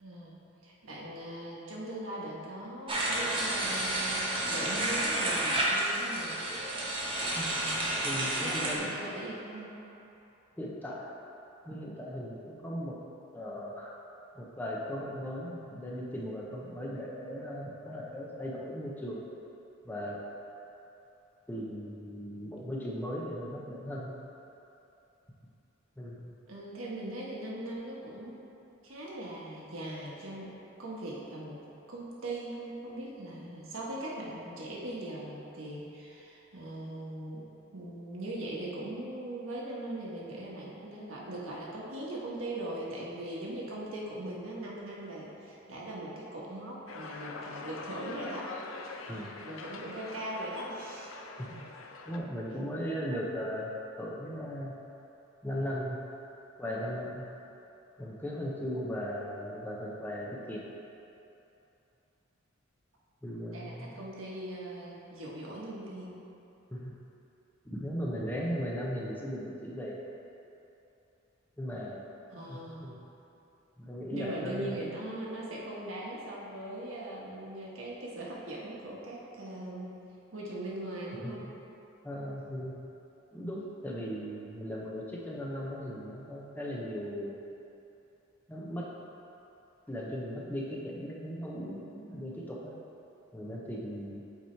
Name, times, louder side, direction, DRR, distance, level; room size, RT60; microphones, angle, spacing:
voice 1, 0.0-6.4 8.4-9.8 26.5-28.4 28.8-30.5 30.8-31.6 31.9-48.5 48.8-49.0 49.4-51.2 52.5-52.6 63.5-66.2 72.3-72.9 74.1-79.9 80.3-81.4, right 1 dB, 75° right, -5 dB, 1.2 m, -40 dB
sound 1, 2.9-8.8, right 1 dB, 25° right, 0.8 m, -30 dB
voice 2, 7.4-8.9 10.6-11.1 11.6-13.0 13.3-14.0 14.3-19.2 19.8-20.2 21.5-24.2 26.0-26.3 49.1-49.3 51.4-51.6 52.1-53.7 54.0-54.7 55.4-56.0 56.6-57.2 58.0-60.6 63.2-64.0 66.7-66.9 67.6-70.0 71.6-72.1 72.5-73.0 73.8-74.8 81.2-81.3 82.0-82.9 83.3-87.4 88.5-88.9 89.9-92.7 93.3-94.2, equal, 10° left, -4 dB, 0.6 m, -37 dB
sound 2, 46.9-52.2, left 3 dB, 70° left, 0.5 m, -44 dB
8.3 x 3.0 x 4.4 m, 2.9 s
head